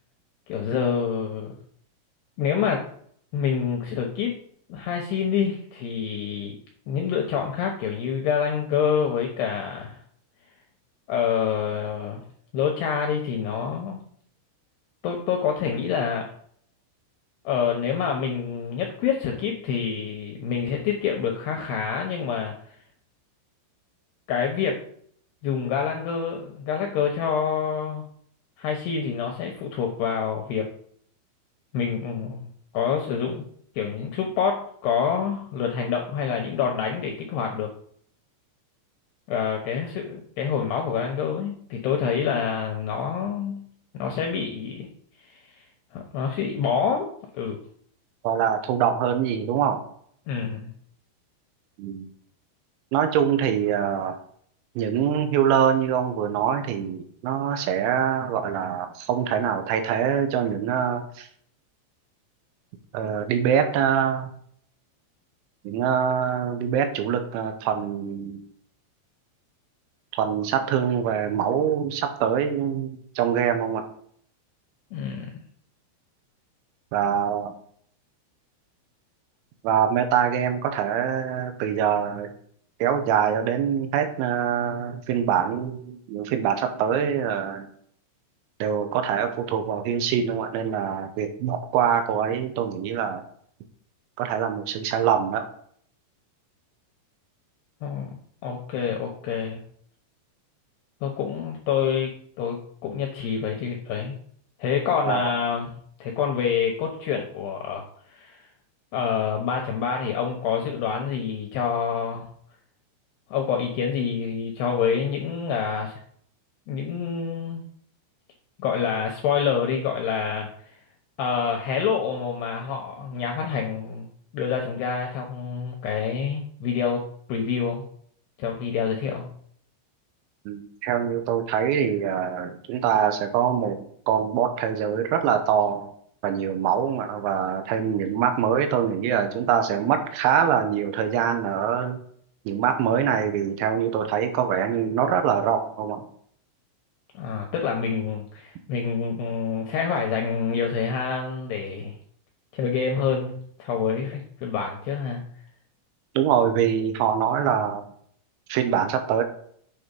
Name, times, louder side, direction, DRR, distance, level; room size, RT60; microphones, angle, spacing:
voice 1, 0.5-1.6 2.4-2.8 3.3-4.4 4.7-6.6 6.9-10.0 11.1-12.2 12.5-14.0 15.0-16.3 17.4-22.6 24.3-24.8 25.4-28.0 28.6-30.7 31.7-32.5 32.7-33.4 33.8-37.7 39.3-43.6 43.9-44.9 45.2-45.6 45.9-47.1 47.4-47.6 50.3-50.7 74.9-75.3 97.8-98.2 98.4-99.6 101.0-104.2 104.6-105.7 106.0-108.4 108.9-112.3 113.3-116.0 116.7-117.6 118.6-120.7 121.2-124.1 124.3-127.0 127.3-127.8 128.4-129.3 147.1-151.9 152.5-155.2, left 7 dB, 80° left, 2 dB, 2.4 m, -27 dB
voice 2, 48.2-49.8 51.8-52.1 52.9-54.2 54.8-61.3 62.9-64.3 65.7-68.5 70.1-73.8 76.9-77.5 79.6-82.3 82.8-87.7 88.6-93.2 94.2-95.4 105.1-105.4 130.5-133.8 134.1-135.9 136.2-142.0 142.5-146.1 156.2-157.8 158.5-159.2, right 8 dB, 85° right, 7 dB, 3.8 m, -24 dB
9.3 x 4.7 x 5.2 m, 0.62 s
omnidirectional pair, 6.0 m